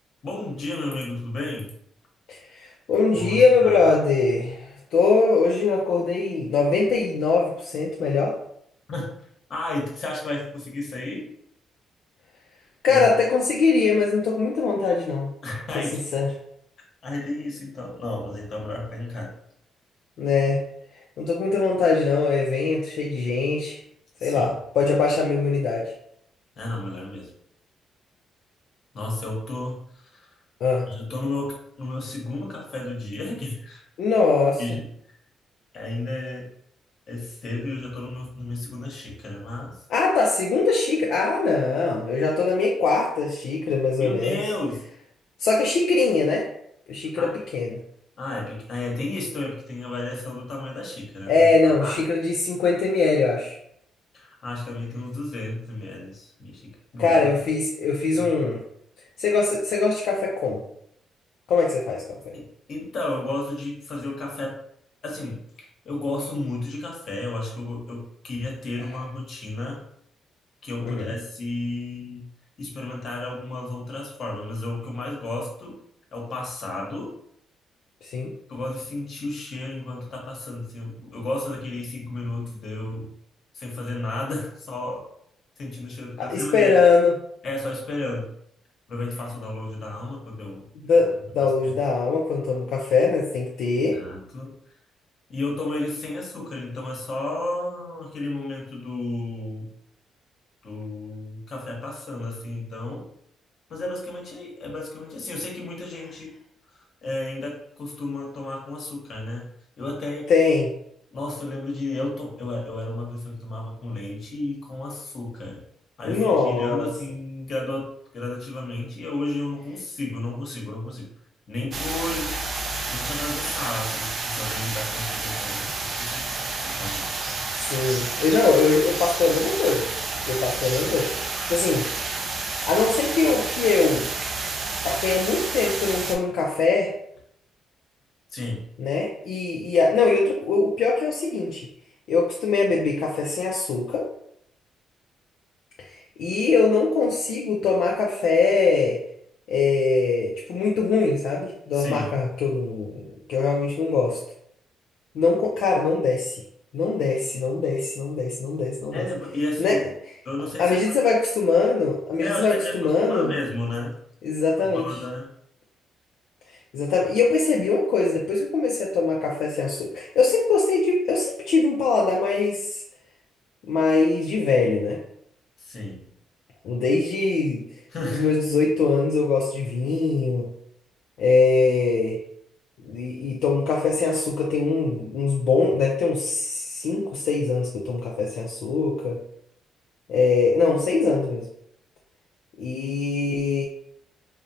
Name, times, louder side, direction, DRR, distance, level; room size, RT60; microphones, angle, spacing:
voice 1, 0.2-1.7 3.1-3.7 8.9-9.1 9.5-11.3 12.9-13.1 15.4-16.0 17.0-19.3 24.2-24.5 26.6-27.3 28.9-29.8 30.1-30.3 30.9-33.8 34.6-34.8 35.7-36.5 37.1-39.8 44.0-44.8 47.1-47.3 48.2-52.0 54.1-57.3 58.1-58.3 62.3-64.6 65.0-69.8 70.6-72.3 72.6-75.8 76.1-77.1 78.5-83.1 83.5-85.0 85.6-86.7 87.4-88.3 88.9-90.6 91.4-91.8 93.9-94.5 95.3-99.7 100.6-103.1 103.7-106.3 107.0-109.4 109.8-110.3 111.1-115.6 116.0-121.1 121.5-122.4 122.9-126.2 126.7-127.2 138.3-138.7 151.7-152.1 158.9-159.8 160.2-161.0 162.2-164.0 164.7-165.3 175.6-176.1 177.9-178.3, left 2 dB, 55° left, 0 dB, 0.8 m, -32 dB
voice 2, 2.3-8.4 12.8-15.3 15.7-16.3 20.2-20.6 21.2-23.8 24.2-25.9 30.6-30.9 34.0-34.6 39.9-44.4 45.4-46.5 46.9-47.8 51.3-53.6 57.0-58.6 59.2-60.6 61.5-62.4 70.8-71.1 78.0-78.3 86.2-87.1 90.8-94.0 110.3-110.7 116.0-116.9 127.6-129.9 130.2-131.8 132.4-134.1 134.8-136.9 138.8-141.6 142.1-144.1 146.2-149.0 149.5-154.2 155.1-156.4 156.7-159.1 159.6-159.8 160.6-163.3 164.2-165.0 166.7-172.8 173.7-175.0 176.6-177.6 178.1-180.5 181.2-182.2 182.9-189.2 190.1-191.5 192.6-193.7, left 4 dB, 75° left, -1 dB, 0.3 m, -22 dB
sound 1, 121.7-136.1, right 3 dB, 50° right, 0.4 m, -30 dB
2.7 x 2.0 x 2.6 m, 0.72 s
cardioid pair, 90°, 0 cm